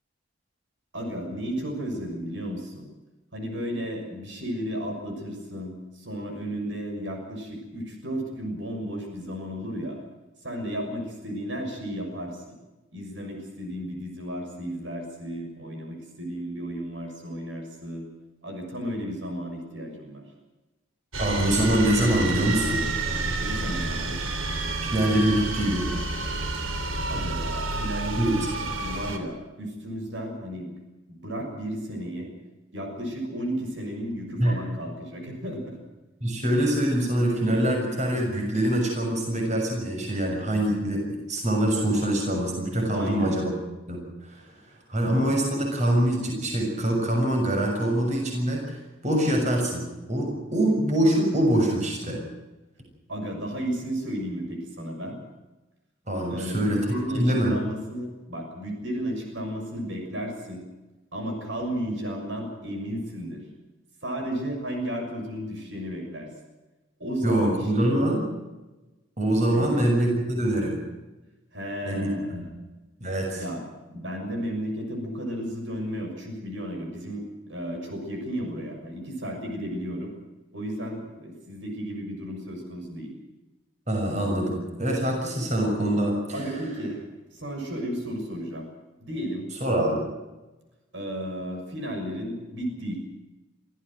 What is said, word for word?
Aga neyi çok özledim biliyor musun? Hani böyle bir şeyleri atlatırsın, sonra önünde yaklaşık üç dört gün bomboş bir zaman olur ya. Sen de yapmak istediğin her şeyi yaparsın. İzlemek istediğin bir dizi varsa izlersin, oynamak istediğin bir oyun varsa oynarsın. Aga tam öyle bir zamana ihtiyacım var. Abi o zaman ne zaman biliyor musun? Ne zaman abi? Finallerin bittiği. Aga finalde var ya üstümüzden hani bırak bir seneyi yaklaşık on iki senenin yükü falan kalkacak. Şöyle söyleyeyim sana, finaller biter ve büyüklerin açıklanmasını beklersin. E, şey yani hangi e, sınavların sonuçları açıklanmasını, büte kaldım mı Aynen. acaba? Hani ama o esnada kalma, şey, kal, kalmaman garanti olmadığı için de boş yatarsın. O, o boşluk o boşluk işte. Aga daha iyisini söyleyeyim mi peki sana ben? Abi Ee, söyle, tek Bütlerin dinleme. açıklanmasını, bak bütlerin açıklanmasını beklersin ama kalmayacağından eminsindir. Sadece hangi harf ucunun düşeceğini beklersin. O zaman Yok, o işte zaman, o zaman memlekete dönerim. Yani he evet. ya bende memlekete bu kadar hızlı dönme yok. Çünkü biliyorsun aga, bizim e, çok yakın ya buraya. Hani iki saatte gidebiliyorum. O yüzden e, sizdeki gibi bir durum söz konusu değil. Ha, anladım. Evet, haklısın sen o konuda. Aga peki sana şöyle bir soru soracağım. Diyelim Sor abi. e, finallerin bittiği.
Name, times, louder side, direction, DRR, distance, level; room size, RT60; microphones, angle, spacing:
voice 1, 0.9-2.9 3.3-10.0 10.4-12.6 12.9-18.1 18.4-20.2 23.4-24.2 27.1-28.5 28.8-30.7 31.1-32.3 32.7-35.8 42.9-43.3 53.1-55.2 56.3-60.6 61.1-63.4 64.0-66.3 67.0-68.0 69.5-69.9 71.5-72.4 73.3-73.6 73.9-80.1 80.5-83.1 86.3-87.0 87.3-88.7 89.0-89.5 90.9-93.0, equal, 65° right, 3 dB, 6.6 m, -33 dB
sound 1, 21.1-29.2, right 2 dB, 85° right, 3.3 m, -29 dB
voice 2, 21.2-22.8 24.9-25.9 28.2-28.4 34.4-34.6 36.2-43.5 43.9-44.4 44.9-48.8 49.0-52.2 56.1-57.5 67.2-68.2 69.2-70.8 71.8-72.5 73.0-73.4 83.9-86.4 89.6-90.0, right 1 dB, 35° right, 1 dB, 6.5 m, -24 dB
26.5 x 15.0 x 7.8 m, 1.1 s
head